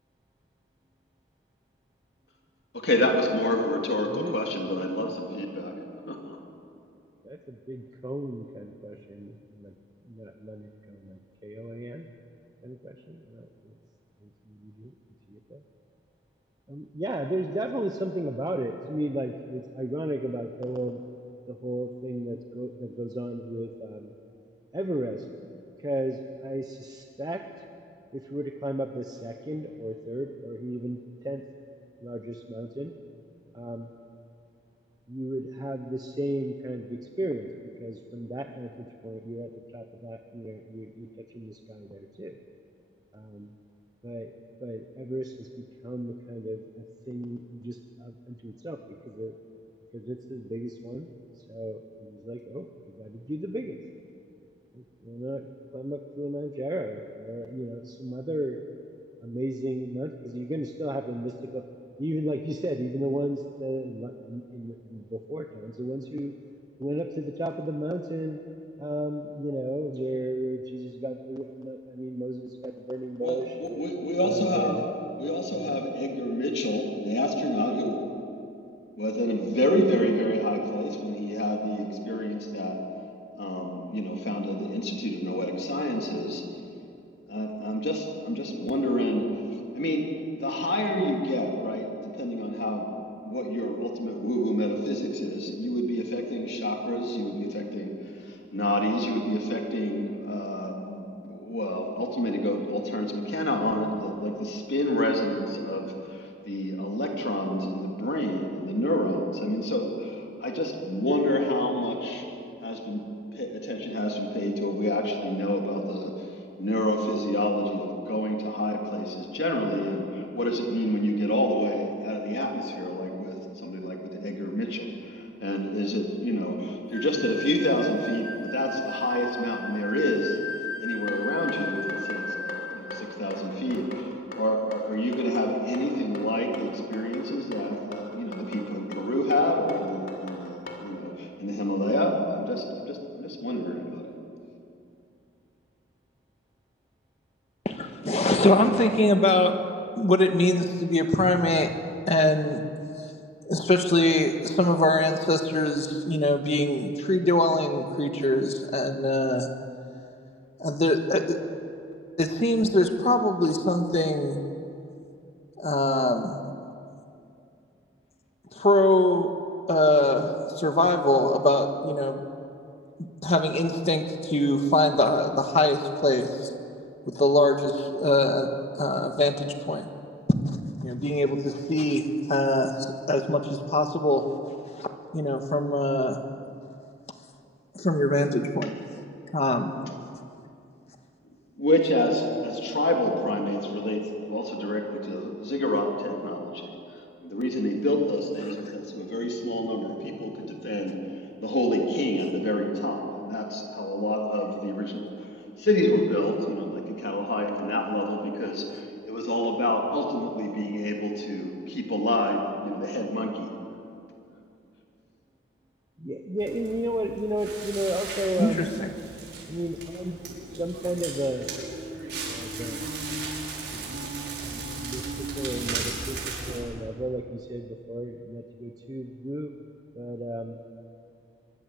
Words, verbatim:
Okay, that was more of a rhetorical question, but I'd love some feedback. That's a big cone kind of question, like not lemon cone, like K O A N kind of question. Uh, it's, it's you do, it's you um, yeah, there's definitely something about it. To me, like it's ironic about the whole the whole thing that's go, that goes on with um, Everest, because I suspect if you were to climb up the second or third or even tenth largest mountain, um, you would have the same kind of experience, because from that vantage point, you're at the top of that, and you're, you're, you're touching the sky there too. Um, but but Everest has become a kind of a thing just unto itself, because it because it's the biggest one. So it's like, oh, we got to do the biggest. Why not climb up Kilimanjaro or you know some other amazing mountain? Because you're going to still have the mystical. Even like you said, even the ones that in the, in before times, the ones who went up to the top of the mountain, um, you know, where, where Jesus got, I mean, Moses got the burning bush. Well, we, we also have we also have Edgar Mitchell, the astronaut, who was at a very, very, very high place when he had the experience that, um, you know, founded the Institute of Noetic Sciences. Uh, I'm just, I'm just wondering. I mean, the higher you get, right? Depending on how, what your ultimate woo-woo metaphysics is, you would be affecting chakras, you would be affecting nadis, you would be affecting, uh, well, ultimately to go all terms McKenna on it, like the spin resonance of the electrons in the brain, and the neurons. I mean, so I just wonder how much has been attention has been paid to what we actually know about the neurophysiology of going to high places generally, and what does it mean when you get all the way out of the atmosphere, like with somebody like with Edgar Mitchell? And is it, you know, you're just at a few thousand feet, but that's the highest mountain there is anywhere around you, let's say it's, you know, six thousand feet, or are you going to have anything like the experiences that, uh, you know, the people in Peru have, or in, you know, in the Himalaya? I'm just, I'm just, I'm just wondering about it. So I'm thinking about what it means to be a primate, and especially some of our ancestors, you know, being tree-dwelling creatures, and uh, the, it seems there's probably something um, pro uh, survival about, you know, having instinct to find the the highest place with the largest uh, uh, vantage point. You know, being able to see uh, as much as possible, you know, from uh, from your vantage point. Um, Which, as as tribal primates, relates also directly to ziggurat technology. The reason they built those things was that so a very small number of people could defend the Holy King at the very top, and that's how a lot of the original cities were built, you know, like in Catalhoyuk and that level, because it was all about ultimately being able to keep alive, you know, the head monkey. Yeah, yeah, and you know what, you know, you know, also um, interesting. I mean, um, some kind of a, like a mystical or metaphysical level, like you said before, not to go too woo, but um,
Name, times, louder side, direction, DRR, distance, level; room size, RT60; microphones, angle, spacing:
voice 1, 2.7-5.7 6.1-6.2 73.2-74.8 75.2-78.0 79.0-82.8 83.4-86.4 87.3-89.3 89.7-90.0 90.3-92.9 93.2-97.9 98.5-112.2 112.6-113.0 113.3-116.3 116.6-123.4 123.6-130.4 130.8-144.1 189.7-189.8 191.6-196.7 197.2-205.3 205.6-213.5, left 1 dB, 70° left, 1 dB, 3.3 m, -28 dB
voice 2, 4.8-5.1 7.2-9.7 10.0-12.1 12.6-13.7 14.2-14.9 15.3-15.6 16.7-21.0 21.5-24.1 24.7-25.3 25.8-27.4 28.1-31.4 32.0-32.9 33.5-33.9 35.1-37.5 37.8-41.1 41.3-42.4 43.1-43.5 44.0-44.3 44.6-45.5 45.8-46.6 47.1-48.8 49.1-49.3 49.9-51.1 51.4-53.8 54.7-55.5 55.7-58.6 59.2-61.7 62.0-66.3 66.8-68.4 68.8-73.8 74.2-74.9 75.5-75.8 216.0-218.7 219.5-220.2 220.6-221.5 222.3-222.9 223.7-224.0 224.4-229.5 229.9-230.6, right 1 dB, 20° right, 4 dB, 1.0 m, -34 dB
sound 1, 126.9-133.0, left 4 dB, 10° left, 7.5 m, -35 dB
sound 2, 131.1-140.8, left 2 dB, 50° left, 3.9 m, -39 dB
voice 3, 147.6-149.5 150.0-151.7 152.1-152.6 153.0-153.1 153.4-159.5 160.6-161.4 162.2-164.4 165.6-166.4 168.5-169.3 169.7-172.2 173.2-176.5 177.1-178.5 178.8-179.8 180.8-184.3 184.7-184.9 185.1-186.2 187.7-188.7 189.3-189.7 198.4-198.5 218.4-218.5 218.8-218.9, left 1 dB, 35° left, 6 dB, 1.6 m, -23 dB
Crackle, 216.4-226.6, right 3 dB, 80° right, 6.2 m, -36 dB
25.0 x 23.5 x 7.9 m, 2.6 s
head